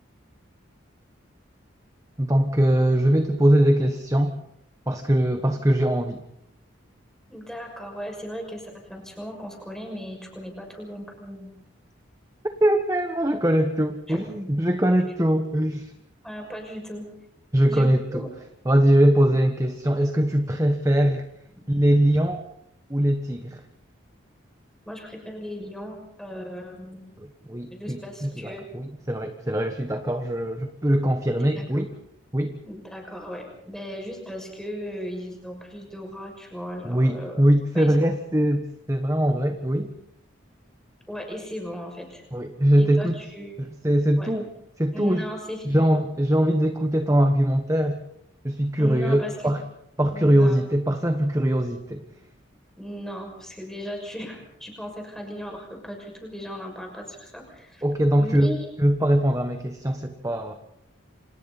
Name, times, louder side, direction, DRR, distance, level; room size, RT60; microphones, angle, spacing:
voice 1, 2.2-4.3 4.9-6.2 12.6-15.9 17.5-18.3 18.6-21.3 21.7-22.4 22.9-23.6 27.5-31.9 32.3-32.6 36.8-39.9 42.3-43.2 43.6-44.5 44.8-45.3 45.6-48.0 48.4-49.6 50.0-52.0 57.8-60.5, right 1 dB, 15° right, 5 dB, 1.3 m, -22 dB
voice 2, 7.3-11.6 14.1-14.3 16.2-17.1 17.7-18.3 21.6-21.7 24.9-27.1 27.7-28.7 31.5-31.8 32.6-37.4 37.7-37.9 41.1-42.2 42.8-43.6 44.2-44.4 44.9-45.9 48.8-49.5 50.0-50.6 52.8-57.8 58.2-58.7, equal, 5° left, 2 dB, 6.3 m, -37 dB
28.5 x 27.0 x 4.2 m, 0.75 s
head